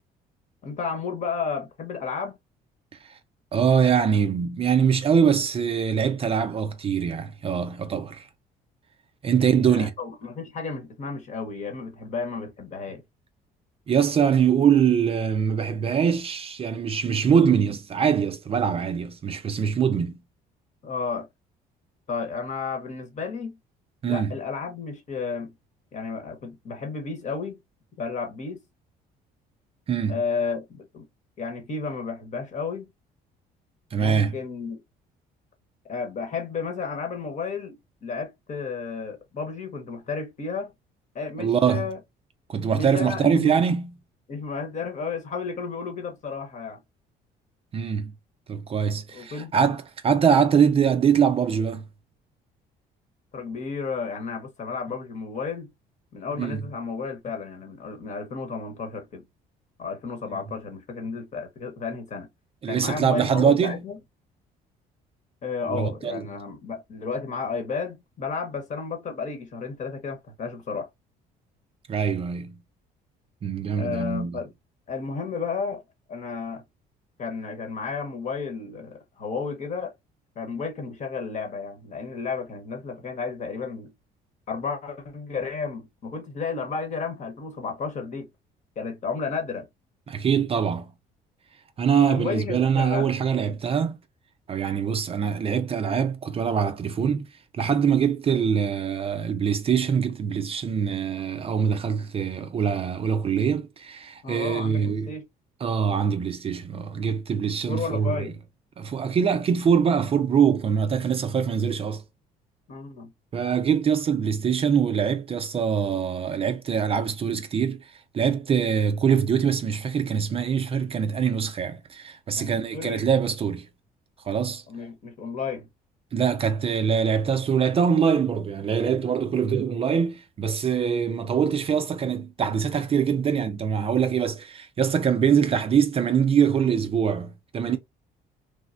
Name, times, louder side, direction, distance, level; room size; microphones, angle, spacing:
voice 1, 0.6-2.4 9.4-13.0 20.8-21.3 22.1-23.6 24.0-25.5 25.9-27.6 28.0-28.6 30.1-31.0 31.4-32.9 34.0-34.8 35.9-40.7 41.1-42.0 42.7-43.6 44.3-46.8 49.1-49.5 53.3-55.7 56.1-59.2 59.8-62.3 62.7-63.9 65.4-70.9 73.8-74.5 74.9-75.8 76.1-76.6 77.2-79.9 80.4-83.9 84.5-88.3 88.8-89.7 92.0-93.1 104.2-105.2 107.7-108.3 112.7-113.1 122.4-123.1 124.7-125.7, left 5 dB, 45° left, 1.1 m, -32 dB
voice 2, 3.5-8.3 9.2-9.9 13.9-20.2 24.0-24.3 29.9-30.2 33.9-34.3 41.4-41.9 42.5-43.9 47.7-48.1 48.5-51.9 56.4-56.6 62.6-63.8 65.7-66.2 71.9-72.6 73.4-74.4 90.1-90.9 91.8-94.0 94.5-97.3 97.5-105.1 105.6-108.3 108.8-112.0 113.3-117.8 118.1-123.7 124.3-124.6 126.1-137.8, right 7 dB, 35° right, 0.4 m, -23 dB
3.2 x 2.1 x 2.5 m
cardioid pair, 110°, 17 cm